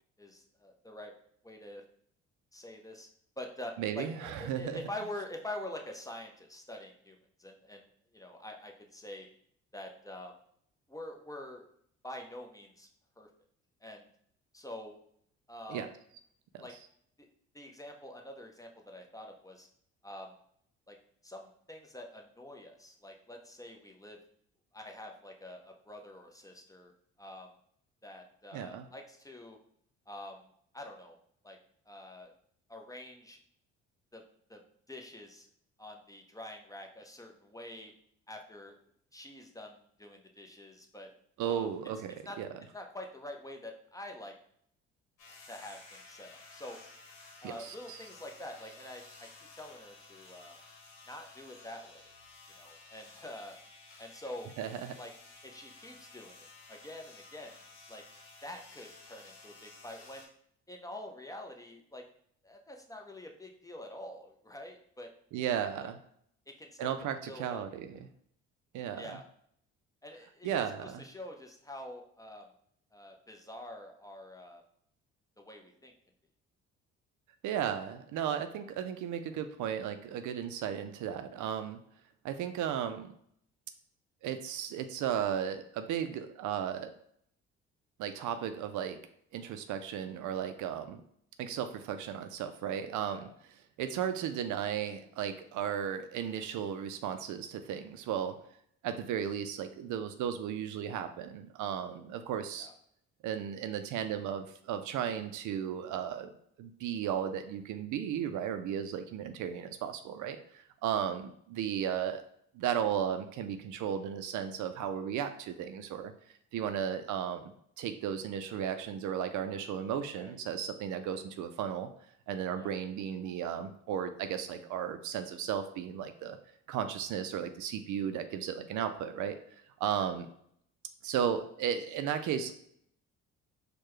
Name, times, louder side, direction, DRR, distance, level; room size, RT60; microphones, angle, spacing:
voice 1, 0.2-1.1 1.4-1.8 2.5-3.1 3.4-7.9 8.1-9.3 9.7-10.4 10.9-11.7 12.0-12.9 13.2-13.3 13.8-14.1 14.5-15.0 15.5-15.9 16.6-16.7 17.2-17.3 17.5-19.7 20.0-20.3 20.9-21.0 21.2-24.2 24.7-26.9 27.2-27.5 28.0-29.6 30.1-30.4 30.7-31.2 31.4-31.6 31.9-32.3 32.7-33.4 34.1-34.2 34.5-34.6 34.9-35.5 35.8-37.9 38.3-38.8 39.1-41.1 41.4-41.7 42.3-42.4 42.7-44.3 45.4-46.8 47.4-49.3 49.5-50.6 51.1-52.1 52.6-53.6 54.0-54.5 55.0-55.1 55.4-57.6 57.9-58.0 58.4-60.3 60.7-62.0 62.4-65.1 66.5-66.9 67.3-67.6 69.0-69.2 70.0-72.5 72.9-74.6 75.4-75.9 93.1-93.3 102.6-102.7 120.1-120.3 122.6-122.7, left 1 dB, 10° left, 2 dB, 0.7 m, -46 dB
voice 2, 3.8-4.8 15.7-15.9 16.5-16.6 28.5-28.9 41.4-42.5 47.4-48.0 54.6-54.9 65.3-66.0 66.8-68.0 68.7-69.2 70.4-71.0 77.4-81.8 82.2-83.1 84.2-86.9 88.0-89.0 89.3-91.0 91.4-98.4 98.8-102.7 103.2-106.3 106.6-112.2 112.5-116.1 116.5-121.9 122.3-126.4 126.7-129.3 129.8-130.3 131.0-132.5, right 9 dB, 60° right, 9 dB, 0.5 m, -35 dB
sound 1, 45.2-60.3, left 3 dB, 75° left, 1.0 m, -54 dB
4.4 x 2.3 x 3.1 m, 0.66 s
hypercardioid pair, 55°, 34 cm